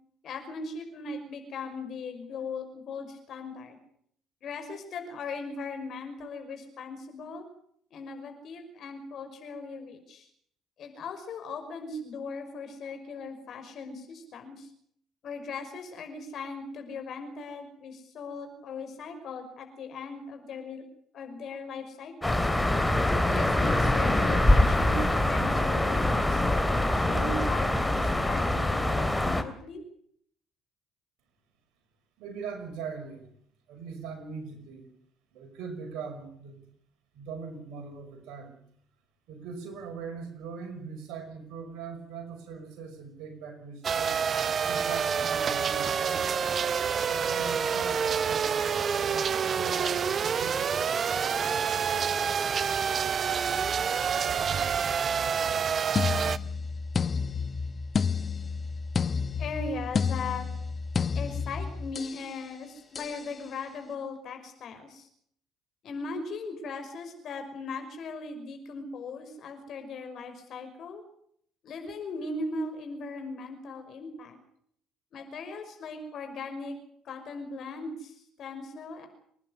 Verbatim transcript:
Craftsmanship might become the glo- gold standard. Dresses that are environmentally responsible, innovative, and culturally rich. It also opens door for circular fashion systems, where dresses are designed to be rented, resold, or recycled at the end of their, re- of their life cycle. This makes circulation potentially less impact and start immediately. Maybe not entirely, at least not immediately, but it could become the dominant model over time. With consumer awareness growing, recycling programs, rental services, and take-back initiatives, these habits might become standard. It will spark conversation about circularity and sustainability. Area that excite me is biodegradable textiles. Imagine dresses that naturally decompose after their life cycle, leaving minimal environmental impact. Materials like organic cotton blends, stencil,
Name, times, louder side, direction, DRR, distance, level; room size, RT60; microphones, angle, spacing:
voice 1, 0.2-3.8 4.4-7.5 7.9-10.3 10.8-14.7 15.2-20.8 21.1-22.5 23.2-29.8 59.4-60.5 61.1-65.1 65.8-71.0 71.6-74.4 75.1-76.8 77.0-79.1, left 3 dB, 55° left, 6 dB, 5.8 m, -38 dB
sound 1, 22.2-29.4, left 1 dB, 10° left, 2.8 m, -24 dB
voice 2, 32.2-33.3 33.7-34.9 35.3-36.6 37.1-38.6 39.3-44.2 44.6-46.3 47.1-52.3 53.1-53.6 54.0-54.5, right 5 dB, 65° right, 6 dB, 5.6 m, -41 dB
sound 2, 43.8-56.4, right 7 dB, 45° right, 0.8 m, -27 dB
sound 3, 56.0-62.2 63.0-63.2, left 5 dB, 35° left, 1.0 m, -30 dB
27.5 x 11.0 x 10.0 m, 0.67 s
hypercardioid pair, 60°, 0 cm